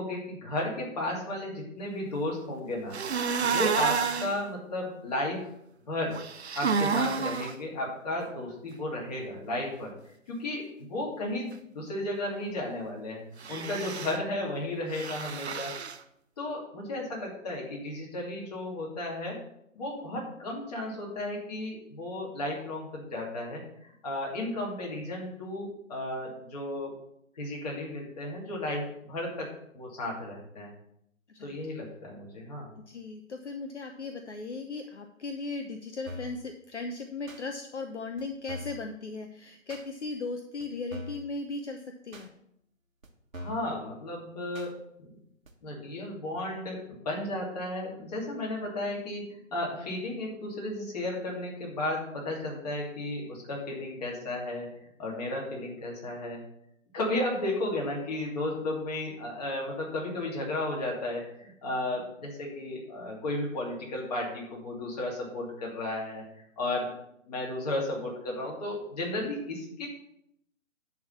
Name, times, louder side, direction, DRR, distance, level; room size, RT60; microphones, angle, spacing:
voice 1, 0.0-3.0 3.4-5.5 5.9-6.2 6.5-9.9 10.3-13.2 13.5-15.8 16.4-19.4 19.7-26.9 27.4-30.7 31.4-32.7 43.3-45.1 45.6-56.4 56.9-66.2 66.6-66.9 67.3-69.9, left 1 dB, 30° left, -2 dB, 2.6 m, -34 dB
Cleaning Nose, 2.9-4.3 6.1-7.5 13.4-14.2 14.9-16.0, right 5 dB, 55° right, 0.7 m, -30 dB
voice 2, 32.9-42.3, left 3 dB, 60° left, 6 dB, 0.9 m, -37 dB
sound 1, 36.1-36.4 37.3-37.4 38.2-38.3 38.5-38.8 39.7-39.9 40.6-40.7 40.9-41.3 42.1-42.3 43.0-43.1 43.3-43.7 44.5-44.7 45.5-45.6, left 1 dB, 85° right, 1.6 m, -42 dB
10.5 x 3.7 x 7.1 m, 0.74 s
figure-of-eight pair, 155°, 40 cm